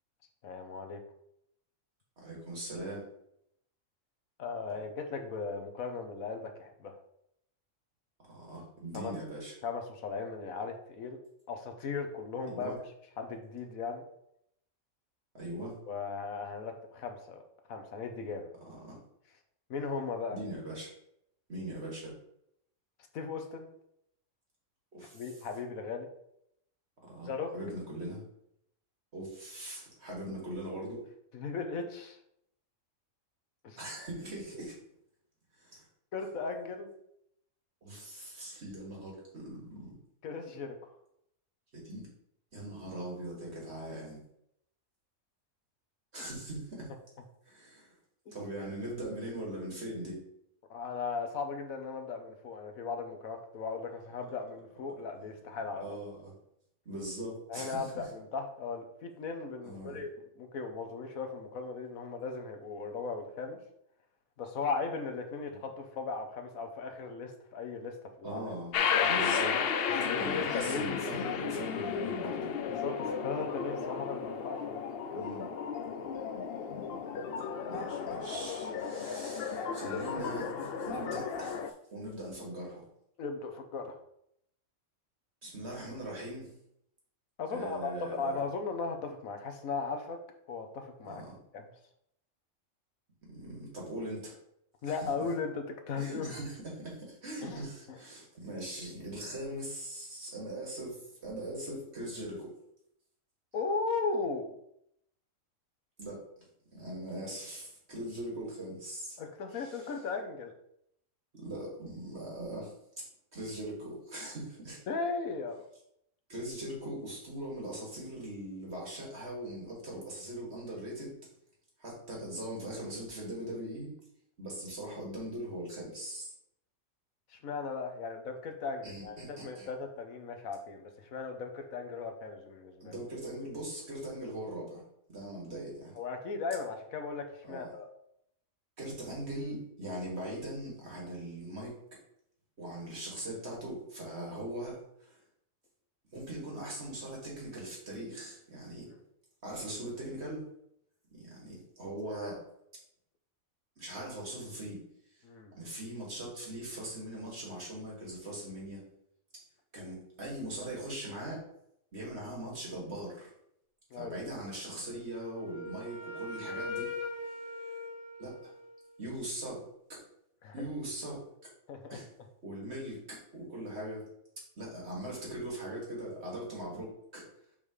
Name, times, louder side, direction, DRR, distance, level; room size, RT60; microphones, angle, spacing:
voice 1, 0.4-1.0 4.4-7.0 8.9-9.1 9.6-11.2 11.5-12.7 13.2-14.0 15.9-17.4 17.7-18.5 19.7-20.4 23.1-23.7 25.1-26.1 27.3-27.5 31.3-32.2 33.6-33.8 36.1-36.9 40.2-40.8 46.2-46.3 50.7-56.0 57.5-60.1 60.4-63.6 64.4-68.4 69.0-69.3 69.9-70.9 72.7-75.2 83.2-84.0 87.4-90.2 90.5-91.2 91.5-91.6 94.8-96.4 97.4-97.6 97.9-98.0 103.5-104.6 109.2-110.5 114.9-115.6 127.3-132.9 135.9-137.9 155.2-155.5 163.9-164.2 170.4-170.6 171.7-172.0, left 4 dB, 90° left, 5 dB, 1.4 m, -37 dB
voice 2, 2.2-3.1 8.2-9.5 12.5-12.8 15.3-15.8 18.7-19.0 20.3-20.9 21.5-22.1 24.9-25.2 27.1-28.2 29.1-31.0 33.8-34.8 35.6-35.8 37.8-39.9 41.7-42.1 42.5-44.2 46.1-46.9 47.5-47.9 48.3-50.2 55.8-56.3 56.9-57.8 59.6-60.0 68.2-68.7 69.1-69.6 70.2-72.5 75.1-75.5 77.7-82.8 85.4-86.5 87.5-88.3 91.0-91.4 93.3-94.3 95.2-95.3 96.0-102.5 106.0-106.2 106.7-109.2 109.5-109.8 111.3-112.7 113.3-114.8 116.3-121.2 121.8-123.9 124.4-126.3 128.8-129.7 132.8-134.8 135.1-135.9 137.4-137.7 138.8-141.8 142.6-145.2 146.1-148.9 149.4-150.4 151.1-152.4 153.8-154.9 155.5-158.9 159.7-161.4 161.9-163.3 164.0-167.0 168.2-168.5 169.0-170.0 170.5-171.2 171.9-172.1 172.4-174.0 174.6-177.3, right 1 dB, 50° right, -3 dB, 2.5 m, -40 dB
sound 1, 68.7-81.7, left 7 dB, 60° left, 0.6 m, -33 dB
Wind instrument woodwind instrument, 165.1-169.0, left 2 dB, 20° right, 2.0 m, -40 dB
7.2 x 5.2 x 3.3 m, 0.74 s
omnidirectional pair, 1.4 m